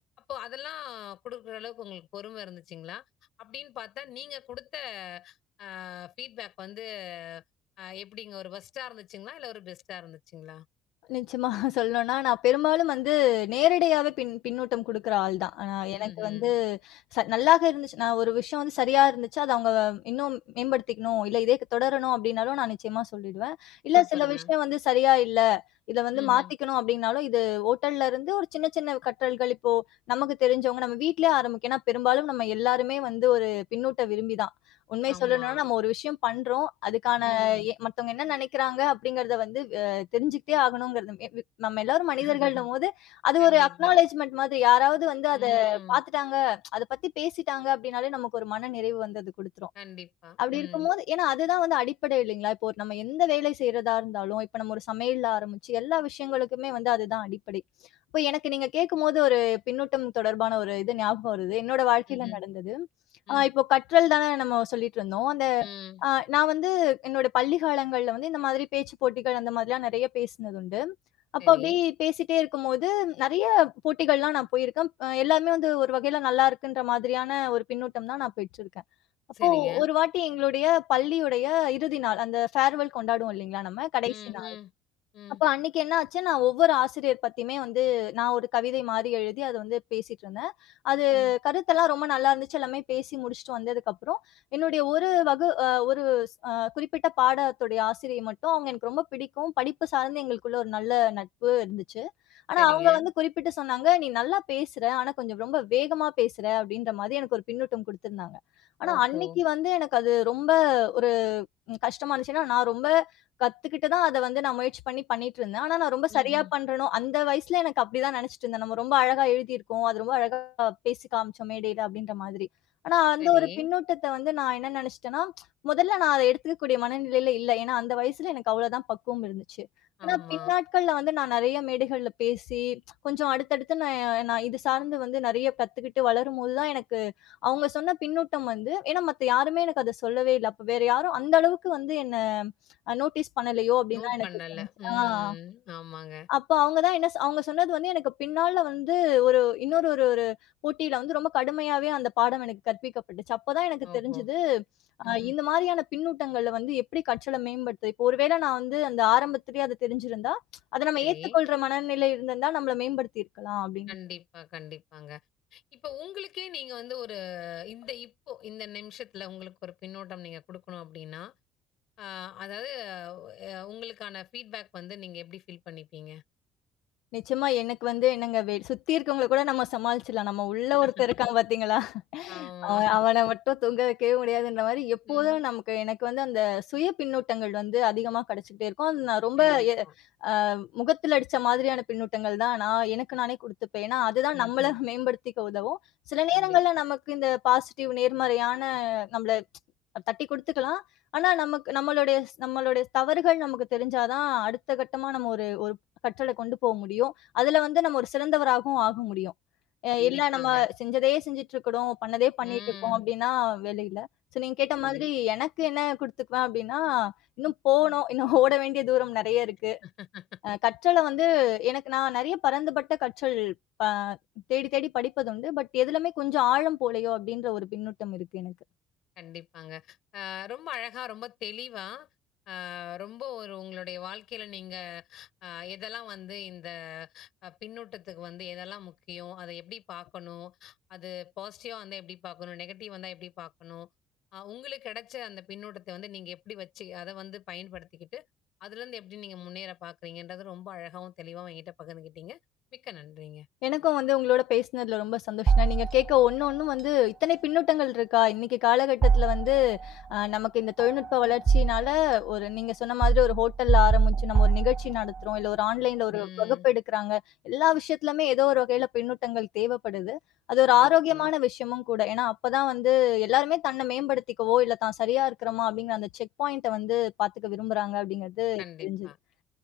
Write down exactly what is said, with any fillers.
அப்போ அதெல்லாம் குடுக்குற அளவுக்கு உங்களுக்கு பொறுமை இருந்துச்சுங்களா? அப்படின்னு பார்த்தா, நீங்க குடுத்த அ ஃபீட்பேக் வந்து அ எப்படிங்க? ஒரு வொர்ஸ்ட்டா இருந்துச்சுங்களா? இல்ல ஒரு பெஸ்ட்டா இருந்துச்சுங்களா? நிச்சயமா சொல்லணும்னா, நான் பெரும்பாலும் வந்து நேரடியாவே பின் பின்னூட்டம் குடுக்குற ஆள் தான். அ எனக்கு வந்து ம்ஹ்ம். ச நல்லாக இருந்துச்சு நான் ஒரு விஷயம் வந்து சரியா இருந்துச்சு, அத அவங்க இன்னும் மேம்படுத்திக்கணும், இல்ல இதே தொடரணும் அப்டின்னாலும் நான் நிச்சயமா சொல்லிடுவேன். இல்ல சில சூப்பருங்க. விஷயம் வந்து சரியா இல்ல, இத வந்து ம்ஹ்ம். மாத்திக்கணும் அப்டின்னாலும், இது ஓட்டல்ல இருந்து ஒரு சின்ன சின்ன கற்றல்கள் இப்போ நமக்கு தெரிஞ்சவங்க நம்ம வீட்லயே ஆரம்பிக்கும். ஏன்னா பெரும்பாலும் நம்ம எல்லாருமே வந்து ஒரு பின்னூட்ட விரும்பி தான். உண்மைய ஆமா. சொல்லணும்னா நம்ம ஒரு விஷயம் பண்றோம். அதுக்கான ம். எ மத்தவங்க என்ன நெனைக்கிறாங்க அப்டிங்கிறத வந்து அ தெரிஞ்சுக்கிட்டே ஆகணுங்கிறது எ வி நம்ம எல்லாரும் மனிதர்கள்ன்னும்போது, அது ஒரு கண்டிப்பா. அக்னாலெட்ஜ்மென்ட் மாதிரி யாராவது வந்து அத ம். பாத்துட்டாங்க, அத பத்தி பேசிட்டாங்க அப்டின்னாலே நமக்கு ஒரு மன நிறைவு வந்து அது குடுத்துரும். கண்டிப்பா. அப்டி ம். இருக்கும்போது ஏன்னா அதுதான் வந்து அடிப்படை இல்லைங்களா? இப்போ நம்ம எந்த வேலை செய்றதா இருந்தாலும், இப்ப நம்ம ஒரு சமையல்ல ஆரம்பிச்சு எல்லா விஷயங்களுக்குமே வந்து அதுதான் அடிப்படை. இப்ப எனக்கு நீங்க கேட்கும்போது ஒரு பின்னூட்டம் தொடர்பான ஒரு இது ஞாபகம் வருது. என்னோட வாழ்க்கையில ம்ஹ்ம். நடந்தது. அ ம். இப்போ கற்றல் தானே நம்ம சொல்லிட்டு இருந்தோம். அந்த ம். அ நான் வந்து என்னோட பள்ளி காலங்கள்ல வந்து இந்த மாதிரி பேச்சு போட்டிகள் அந்த மாதிரிலாம் நெறைய பேசினது உண்டு. அப்போ சரி. அப்டி பேசிட்டே இருக்கும்போது நெறைய போட்டிகள்லாம் நான் போயிருக்கேன். அ எல்லாமே வந்து ஒரு வகையில நல்லா இருக்குன்ற மாதிரியான ஒரு பின்னூட்டம் தான் நான் பெற்றிருக்கேன். அப்போ சரிங்க. ஒரு வாட்டி எங்களுடைய பள்ளியுடைய இறுதி நாள். அந்த ஃபேர்வெல் கொண்டாடுவோம் இல்லைங்களா நம்ம கடைசி ம், நாள். ம், ம். அப்ப அன்னைக்கு என்ன ஆச்சு, நான் ஒவ்வொரு ஆசிரியர் பத்தியுமே வந்து நான் ஒரு கவிதை மாரி எழுதி அத வந்து பேசிட்டு இருந்தேன். அது ம். கருத்தெல்லாம் ரொம்ப நல்லா இருந்துச்சு. எல்லாமே பேசி முடிச்சுட்டு வந்ததுக்கப்புறம், என்னுடைய ஒரு வகு அ ஒரு அ குறிப்பிட்ட பாடத்துடைய ஆசிரியை மட்டும் அவங்க எனக்கு ரொம்ப பிடிக்கும். படிப்பு சார்ந்து எங்களுக்குள்ள ஒரு நல்ல நட்பு இருந்துச்சு. ஆனா அவங்க சரிங்க. வந்து குறிப்பிட்டு சொன்னாங்க, "நீ நல்லா பேசுற. ஆனா கொஞ்சம் ரொம்ப வேகமா பேசுற." அப்படின்ற மாரி எனக்கு ஒரு பின்னூட்டம் குடுத்திருந்தாங்க. ஆனா ஓஹோ! அன்னைக்கு வந்து எனக்கு அது ரொம்ப ஒரு கஷ்டமா இருந்துச்சு. ஏன்னா நான் ரொம்ப கத்துக்கிட்டு தான் அத வந்து நான் முயற்சி பண்ணி பண்ணிட்டு இருந்தேன். ஆனா நான் ரொம்ப சரியா ம்ஹ்ம். பண்றேனோ அந்த வயசுல எனக்கு அப்படிதான் நெனச்சுட்டு இருந்தேன். நம்ம ரொம்ப அழகா எழுதியிருக்கோம். அது ரொம்ப அழகா பேசி காமிச்சோம் மேடையில அப்படின்ற மாதிரி. ஆனா அந்த சரி. ஒரு பின்னூட்டத்த வந்து நான் என்ன நெனச்சுட்டேன்னா, முதல்ல நான் அத எடுத்துக்கக்கூடிய மனநிலையில இல்ல. ஏன்னா அந்த வயசுல எனக்கு அவ்வளவுதான் பக்குவம் இருந்துச்சு. ஆனா ஆமா. பின்னாட்கள்ல வந்து நான் நெறைய மேடைகள்ல பேசி, கொஞ்சம் அடுத்தடுத்து நான் நான் இது சார்ந்து வந்து நெறைய கத்துக்கிட்டு வளரும்போது தான் எனக்கு அவங்க சொன்ன பின்னூட்டம் வந்து ஏன்னா மத்த யாருமே எனக்கு அத சொல்லவே இல்ல. அப்ப வேற யாரும் அந்த அளவுக்கு வந்து என்ன அ நோட்டீஸ் பண்ணலையோ! அப்டின்னு நோட் தான் எனக்கு பண்ணல. தோணுச்சு. ஆ. ம். ஆமாங்க. அப்ப அவங்க தான் என்ன ஸ் அவங்க சொன்னது வந்து எனக்கு பின்னால வந்து ஒரு இன்னொரு ஒரு ஒரு போட்டியில வந்து ரொம்ப கடுமையாவே அந்த பாடம் எனக்கு கற்பிக்கப்பட்டுச்சு. அப்பதான் எனக்கு ஓஹோ! தெரிஞ்சது, அ ம்ஹ்ம். இந்த மாரியான பின்னூட்டங்கள்ல வந்து எப்படி கற்றல மேம்படுத்துது. இப்போ ஒரு வேள நான் வந்து அந்த ஆரம்பத்திலேயே அது தெரிஞ்சிருந்தா, அத நம்ம சரி. ஏத்துக்கொள்ற மனநிலை இருந்திருந்தா நம்மள மேம்படுத்தி இருக்கலாம் அப்படின்னு. கண்டிப்பா, கண்டிப்பாங்க. இப்ப உங்களுக்கே நீங்க வந்து ஒரு இந்த இப்போ இந்த நிமிஷத்துல உங்களுக்கு ஒரு பின்னூட்டம் நீங்க குடுக்கணும் அப்டின்னா, அ அதாவது அ உங்களுக்கான ஃபீட்பேக் வந்து நீங்க எப்படி ஃபீல் பண்ணிப்பீங்க? நிச்சயமா எனக்கு வந்து என்னங்க வெ சுத்தி இருக்கவங்கள கூட நம்ம சமாளிச்சுடலாம். நம்ம உள்ள ஒருத்தன் இருக்கான் பார்த்தீங்களா? ஆமா. அவன் அவன மட்டும் தூங்க வைக்கவே முடியாதுன்ற மாரி எப்போதும் ம். நமக்கு எனக்கு வந்து அந்த சுய பின்னூட்டங்கள் வந்து அதிகமா கிடைச்சுக்கிட்டே இருக்கும். அது நான் ரொம்ப எ கண்டிப்பா. அ முகத்துல அடிச்ச மாதிரியான பின்னூட்டங்கள் தான் நான் எனக்கு நானே குடுத்துப்பேன். ஏன்னா, அதுதான் நம்மள ம்ஹ்ம். மேம்படுத்திக்க உதவும். சில நேரங்கள்ல கண்டிப்பா. நமக்கு இந்த பாசிட்டிவ் நேர்மறையான நம்மள தட்டி குடுத்துக்கலாம். ஆனா, நமக்கு நம்மளுடைய நம்மளுடைய தவறுகள் நமக்கு தெரிஞ்சா தான் அடுத்த கட்டமா நம்ம ஒரு ஒரு கற்றல கொண்டு போ முடியும். அதுல வந்து நம்ம ஒரு சிறந்தவராகவும் ஆக முடியும். அ இல்ல நம்ம கண்டிப்பாங்க. செஞ்சதையே செஞ்சுட்டு இருக்கணும், பண்ணதே பண்ணிட்டு இருக்கோம் ம். அப்டின்னா வேலை இல்ல. ஸோ நீங்க கேட்ட மாதிரி கண்டிப்பா. எனக்கு என்ன குடுத்துக்குவேன் அப்டின்னா, இன்னும் போணும். இன்னும் ஓட வேண்டிய தூரம் நெறைய இருக்கு. அ கற்றல வந்து எனக்கு நான் நெறைய பரந்துபட்ட கற்றல் ப தேடி தேடி படிப்பதுண்டு. பட் எதுலமே கொஞ்சம் ஆழம் போலயோ அப்டின்ற ஒரு பின்னூட்டம் இருக்கு எனக்கு. கண்டிப்பாங்க. அ ரொம்ப அழகா, ரொம்ப தெளிவா, அ ரொம்ப ஒரு உங்களுடைய வாழ்க்கையில நீங்க அ எதெல்லாம் வந்து இந்த அ பின்னூட்டத்துக்கு வந்து எதெல்லாம் முக்கியம்? அத எப்படி பார்க்கணும்? அது பாசிட்டிவா வந்தா எப்படி பார்க்கணும்? நெகட்டிவ் வந்தா எப்படி பார்க்கணும்? அ உங்களுக்கு கிடைச்ச அந்த பின்னூட்டத்த வந்து நீங்க எப்படி வச்சு அத வந்து பயன்படுத்திக்கிட்டு, அதுலருந்து எப்படி நீங்க முன்னேற பார்க்குறீங்கன்றது ரொம்ப அழகாவும், தெளிவாவும் என்கிட்ட பகிர்ந்துக்கிட்டீங்க. மிக்க நன்றிங்க. எனக்கும் வந்து உங்களோட பேசினதுல ரொம்ப சந்தோஷம். நீங்க கேட்க ஒண்ணு ஒண்ணும் வந்து இத்தனை பின்னூட்டங்கள் இருக்கா? இன்னைக்கு காலகட்டத்தில வந்து அ நமக்கு இந்த தொழில்நுட்ப வளர்ச்சியினால ஒரு நீங்க சொன்ன மாதிரி ஒரு ஹோட்டல்ல ஆரம்பிச்சு நம்ம ஒரு நிகழ்ச்சி நடத்துறோம். இல்ல ஒரு ஆன்லைன்ல ஒரு ம். வகுப்பு எடுக்குறாங்க. எல்லா விஷயத்துலயுமே ஏதோ ஒரு வகையில பின்னூட்டங்கள் தேவைப்படுது. அது ஒரு கண்டிப்பாங்க. ஆரோக்கியமான விஷயமும் கூட. ஏன்னா, அப்பதான் வந்து எல்லாருமே தன்ன மேம்படுத்திக்கவோ, இல்ல தான் சரியா இருக்கிறோமா அப்படிங்கிற அந்த செக் பாயிண்ட்ட வந்து பாத்துக்க விரும்புறாங்க அப்படிங்கிறது கண்டிப்பா. தெரிஞ்சது.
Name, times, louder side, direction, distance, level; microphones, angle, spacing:
voice 1, 0.3-3.0 3.4-7.4 7.8-10.7 15.9-16.5 23.9-24.5 26.1-26.5 35.0-35.6 37.2-37.6 42.2-42.7 43.4-44.0 45.3-46.0 49.7-50.9 62.1-62.4 63.3-63.5 65.6-66.0 71.4-71.8 79.3-79.9 84.1-84.7 85.1-85.4 91.1-91.3 102.6-103.1 108.8-109.4 116.1-116.5 123.2-123.7 130.0-130.5 143.9-146.3 153.8-154.3 155.0-155.3 161.0-161.4 163.9-165.2 165.5-171.3 172.0-176.2 180.8-181.3 182.3-182.9 185.0-185.4 189.4-189.7 194.3-194.8 196.3-196.6 210.0-210.7 212.4-213.0 214.8-215.0 219.8-220.4 229.2-232.1 232.5-243.9 244.3-248.3 248.6-252.4 252.7-253.5 266.1-266.7 270.7-271.3 278.6-279.2, left 13 dB, 65° left, 6.0 m, -42 dB
voice 2, 11.1-25.6 25.9-34.5 34.9-49.7 50.4-57.6 58.1-62.9 63.3-65.7 66.0-70.9 71.3-78.7 79.4-84.5 85.4-94.2 94.5-108.4 108.8-113.1 113.4-122.5 122.8-129.7 130.0-142.5 142.9-144.3 144.6-145.3 146.3-150.4 150.6-154.6 155.0-160.4 160.7-163.9 177.1-189.8 190.2-195.8 196.1-199.4 200.1-200.8 201.1-205.8 206.0-209.3 209.8-214.1 214.3-217.1 217.4-219.8 220.4-223.5 223.8-224.2 224.5-228.5 253.6-270.2 270.5-279.1, left 16 dB, 85° left, 1.1 m, -26 dB
sound 1, 255.5-256.4 259.0-259.9 260.8-262.1 263.0-265.3, right 6 dB, 30° right, 0.7 m, -23 dB
cardioid pair, 130°, 0 cm